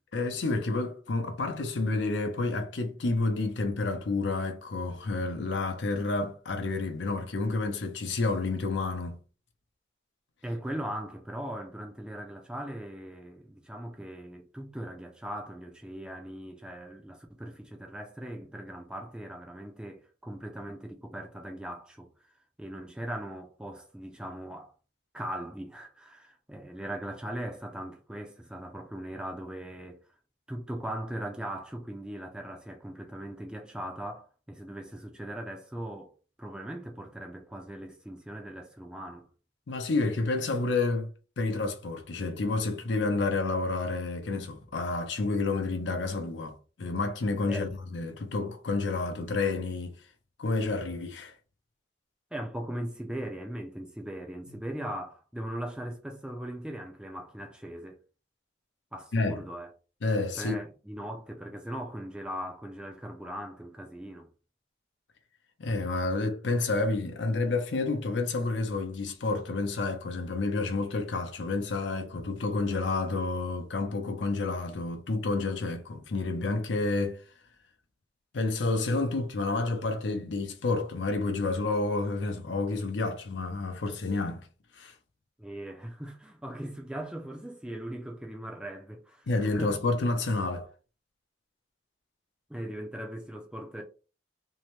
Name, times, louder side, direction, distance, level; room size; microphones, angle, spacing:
voice 1, 0.1-9.2 39.7-41.1 41.4-50.0 50.4-51.3 59.1-59.4 60.0-60.6 65.6-77.2 78.3-84.4 84.7-84.9 89.3-90.7, left 3 dB, 85° left, 0.6 m, -29 dB
voice 2, 10.4-22.1 22.6-24.7 25.1-30.0 30.5-36.1 36.4-39.3 47.5-47.6 52.3-58.0 58.9-59.7 60.4-64.3 85.4-89.8 92.5-93.8, right 1 dB, 5° right, 0.4 m, -39 dB
2.7 x 2.1 x 3.0 m
head